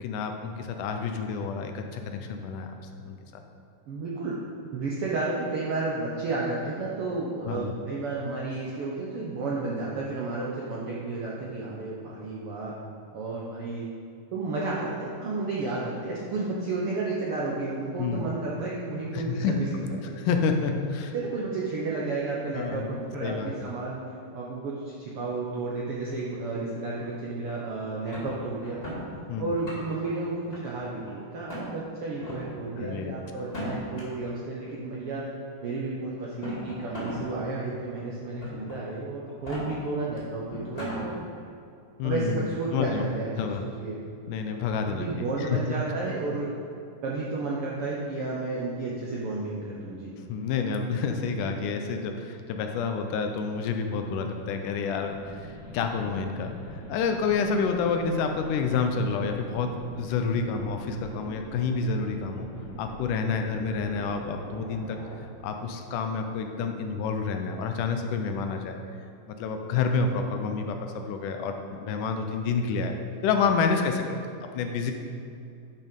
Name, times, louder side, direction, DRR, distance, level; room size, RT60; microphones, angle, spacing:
voice 1, 0.0-2.7 3.0-3.4 7.5-7.7 18.0-18.3 19.1-19.5 20.2-21.1 22.5-23.7 29.3-29.5 32.8-33.1 42.0-43.0 43.4-43.6 44.3-45.1 45.4-45.6 50.2-62.5 62.8-68.8 69.3-72.9 73.2-74.0 74.5-74.9, left 5 dB, 80° left, 5 dB, 2.1 m, -29 dB
voice 2, 3.9-4.4 4.7-12.7 13.1-13.8 14.3-20.2 21.1-24.0 24.3-29.0 29.4-35.2 35.6-41.2 42.0-44.0 44.9-46.5 47.0-50.1, right 3 dB, 75° right, -4 dB, 1.3 m, -32 dB
Store Cans Clunking, 28.1-29.0 29.5-30.1 30.5-31.1 31.5-31.6 32.1-32.4 33.4-34.0 35.1-35.2 36.2-37.2 37.6-37.7 38.4-38.8 39.3-39.6 40.2-40.3 40.5-41.0, equal, 20° left, 2.2 m, -37 dB
sound 1, 55.0-65.2, left 1 dB, 35° left, 1.5 m, -44 dB
10.5 x 5.6 x 5.3 m, 2.6 s
omnidirectional pair, 3.8 m